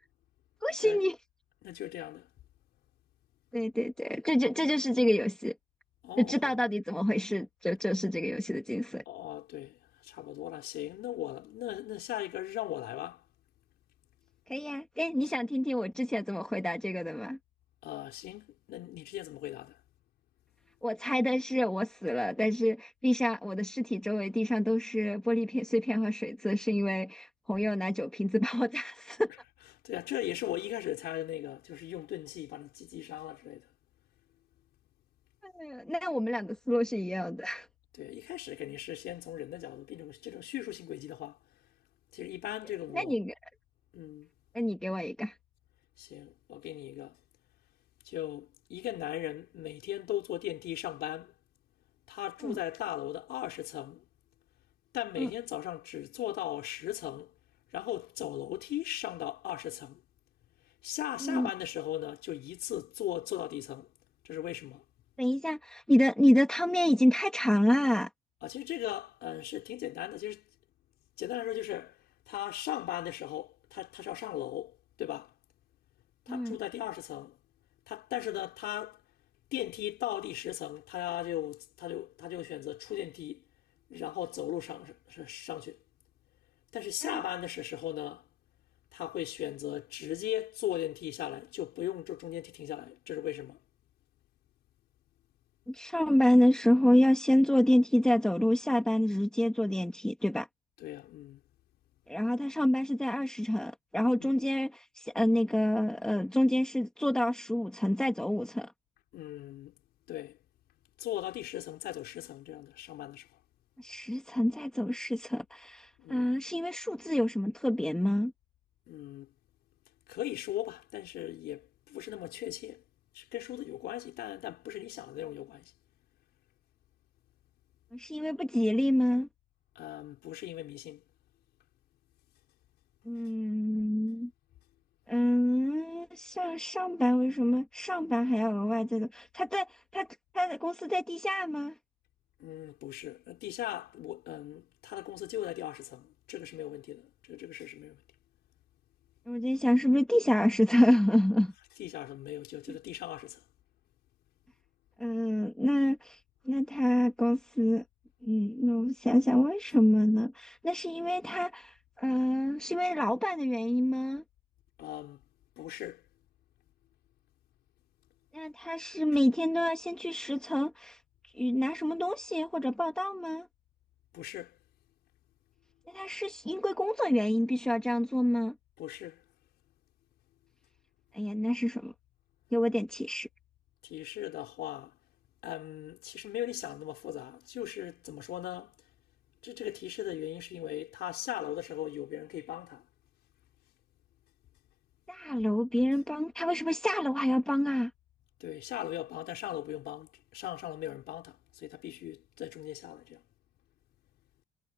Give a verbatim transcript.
恭喜你。那就是这样的。对对对，这就这就是这个游戏，就知道到底怎么回事，就就是这个游戏的精髓。哦，对，差不多了。行，那我那那下一个让我来吧。可以啊，哎，你想听听我之前怎么回答这个的吗？呃，行，那你之前怎么回答的？我猜的是我死了，但是地上我的尸体周围地上都是玻璃片碎片和水渍，是因为朋友拿酒瓶子把我砸死了。对啊，这也是我一开始猜的那个，就是用钝器把你击击伤了之类的。嗯，那我们俩的思路是一样的。对，一开始肯定是先从人的角度，这种这种叙述性轨迹的话，其实一般这种我。那你给，嗯，那你给我一个。行，我给你一个。就一个男人每天都坐电梯上班，他住在大楼的二十层，但每天早上只坐到十层，然后走楼梯上到二十层，下下班的时候呢，就一次坐坐到底层，这是为什么？等一下，你的你的汤面已经太长了啊！其实这个嗯是挺简单的，就是简单来说就是他上班的时候，他他是要上楼，对吧？他住在第二十层。嗯，他但是呢，他电梯到第十层，他就他就他就选择出电梯，然后走路上上上去。但是下班的时候呢，他会选择直接坐电梯下来，就不用这中间停下来，这是为什么？上班的时候要先坐电梯再走路，下班直接坐电梯，对吧？对呀，嗯。然后他上班是在二十层，然后中间呃那个呃中间是坐到十五层再走五层。嗯，对，坐到第十层再走十层这样的，上班的时候。十层再走十层，嗯、呃，是因为数字有什么特别吗？嗯，可以说吧，但是也不是那么确切，是跟数字有关系，但但不是你想的那种有关系。是因为不吉利吗？嗯，不是因为迷信。嗯嗯，像上班为什么上班还要额外再走？他在他他的公司在地下吗？嗯，不是，地下我嗯，他的公司就在第二十层，这个是没有问题的，这个这个事是没有问题。我在想是不是地下二十层？地下是没有，就就是地上二十层。嗯，那那他公司，嗯，那我想想为什么呢？那是因为他。嗯、呃，是因为老板的原因吗？嗯，不是。那他是每天都要先去十层，拿什么东西或者报到吗？不是。那他是因为工作原因必须要这样做吗？不是。哎呀，那是什么？给我点提示。提示的话，嗯，其实没有你想的那么复杂，就是怎么说呢？这这个提示的原因是因为他下楼的时候有别人可以帮他。下楼别人帮他，为什么下楼还要帮啊？对，下楼要帮，但上楼不用帮，上上楼没有人帮他，所以他必须在中间下来这样。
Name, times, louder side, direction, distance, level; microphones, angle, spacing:
voice 1, 0.6-1.2 3.5-5.5 6.2-9.0 14.5-17.4 20.8-29.3 35.4-37.7 42.9-43.3 44.5-45.4 52.4-52.6 55.2-55.3 61.2-61.5 65.2-68.1 76.3-76.6 87.0-87.2 95.7-100.5 102.1-108.7 113.8-118.3 127.9-129.3 133.1-134.3 135.1-140.1 140.3-141.7 149.3-151.5 155.0-156.2 156.5-157.8 158.2-164.2 168.3-171.0 171.3-173.5 175.9-178.5 181.1-181.9 182.5-183.3 195.1-197.9, left 1 dB, 5° left, 2.4 m, -28 dB
voice 2, 1.6-2.3 6.0-6.5 9.1-13.2 15.2-15.3 17.8-19.8 29.8-33.7 38.0-41.4 42.1-43.2 43.9-44.3 46.0-47.2 48.0-51.4 52.1-54.1 54.9-57.3 57.7-60.0 60.8-63.9 64.2-64.8 68.4-70.5 71.2-75.3 76.3-77.4 77.9-79.0 79.5-83.4 83.9-85.8 86.7-88.3 88.9-93.6 100.8-101.4 104.2-104.3 109.1-109.7 110.1-110.4 111.0-113.3 116.0-116.3 118.9-119.3 120.1-122.8 123.1-125.7 129.7-131.0 142.4-148.0 151.8-153.4 164.8-165.2 165.6-166.1 174.1-174.6 178.8-179.2 183.8-185.0 185.4-188.8 189.4-192.9 198.4-203.2, left 13 dB, 75° left, 5.8 m, -38 dB
cardioid pair, 110°, 17 cm